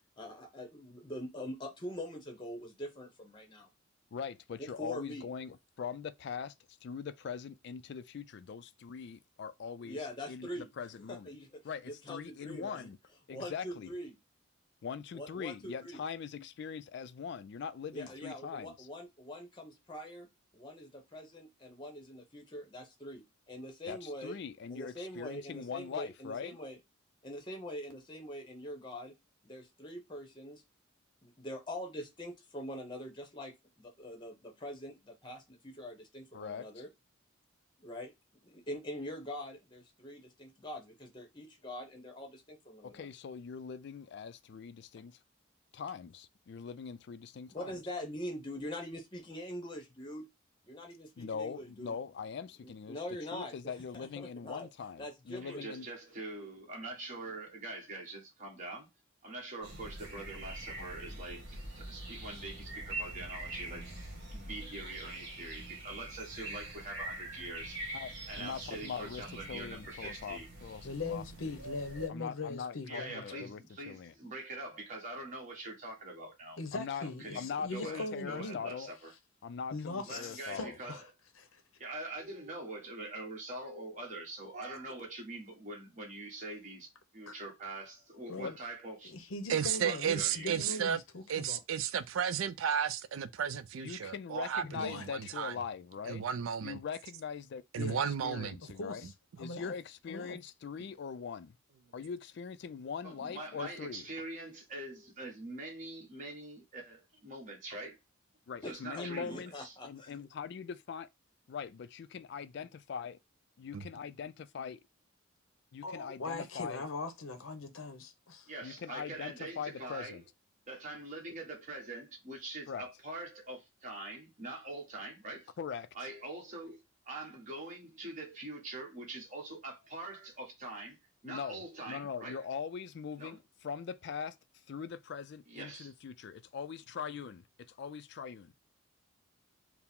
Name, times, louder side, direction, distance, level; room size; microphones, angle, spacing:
voice 1, 0.2-3.7 4.6-5.3 9.8-10.7 11.1-12.9 13.3-14.2 15.1-16.0 17.9-20.3 20.5-24.4 24.7-26.8 27.2-29.1 29.4-30.6 31.2-36.9 37.8-38.1 38.4-43.1 47.5-50.3 50.6-52.0 52.6-54.7 55.0-55.7 108.6-110.1, left 1 dB, 25° left, 0.8 m, -44 dB
voice 2, 4.1-6.5 6.8-11.3 11.6-13.0 13.3-13.9 14.8-18.9 23.9-26.6 36.3-36.8 42.8-45.1 45.7-47.8 51.2-53.0 53.3-55.9 67.9-68.1 68.4-71.6 72.1-73.6 73.9-74.1 76.7-78.9 79.4-80.7 88.4-88.5 93.8-96.2 96.6-99.1 99.4-101.6 101.9-104.1 108.5-109.5 109.8-111.1 111.5-113.2 113.6-114.8 115.7-116.8 118.6-120.2 122.7-122.8 125.6-126.1 131.2-134.4 134.7-138.5, left 6 dB, 55° left, 0.3 m, -42 dB
voice 3, 55.4-58.9 59.2-61.4 61.7-63.9 64.3-67.8 68.3-70.5 72.9-76.6 77.0-77.5 77.7-79.1 80.1-81.0 81.8-86.9 87.1-89.1 89.7-90.8 103.0-108.0 108.7-109.7 118.5-120.2 120.7-125.5 125.9-131.0 131.2-132.4 133.2-133.4 135.5-135.9, right 2 dB, 35° right, 1.2 m, -44 dB
sound 1, 59.6-72.1, right 2 dB, 55° right, 1.3 m, -44 dB
voice 4, 70.8-73.5 76.6-78.6 79.7-81.0 81.4-81.5 87.3-87.4 88.3-88.6 89.1-91.6 94.6-95.0 97.8-98.0 98.7-99.1 99.4-99.7 100.1-100.4 115.8-118.5, left 3 dB, 80° left, 0.7 m, -41 dB
voice 5, 89.5-91.0 91.3-95.6 96.1-96.8 97.7-98.6 113.7-113.8, right 8 dB, 75° right, 0.4 m, -33 dB
4.6 x 2.0 x 3.5 m
head